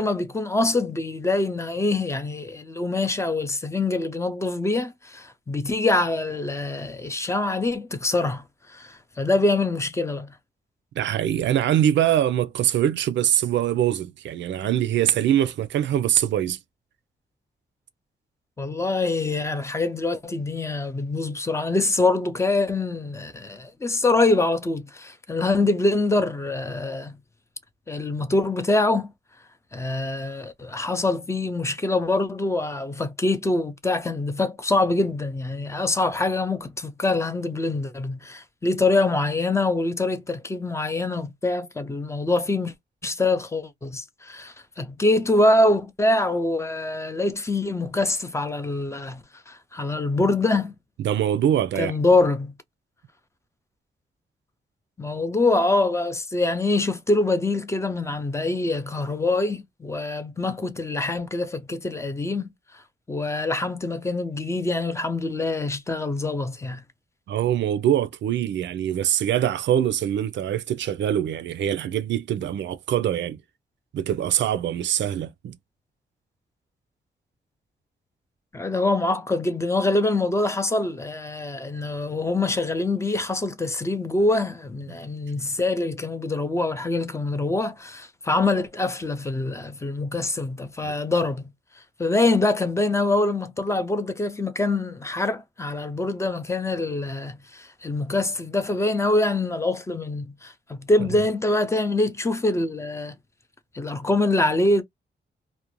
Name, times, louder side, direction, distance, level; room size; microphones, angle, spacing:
voice 1, 0.0-10.3 18.6-27.1 27.9-29.1 29.7-42.7 43.0-50.8 51.8-52.5 55.0-62.5 63.1-66.8 78.5-91.5 92.0-103.2 103.7-104.8, left 2 dB, 15° left, 0.4 m, -24 dB
voice 2, 11.0-16.6 51.0-51.9 67.3-73.4 73.9-75.6 90.8-90.9, right 10 dB, 85° right, 0.4 m, -23 dB
2.5 x 2.1 x 2.9 m
wide cardioid pair, 160°, 18 cm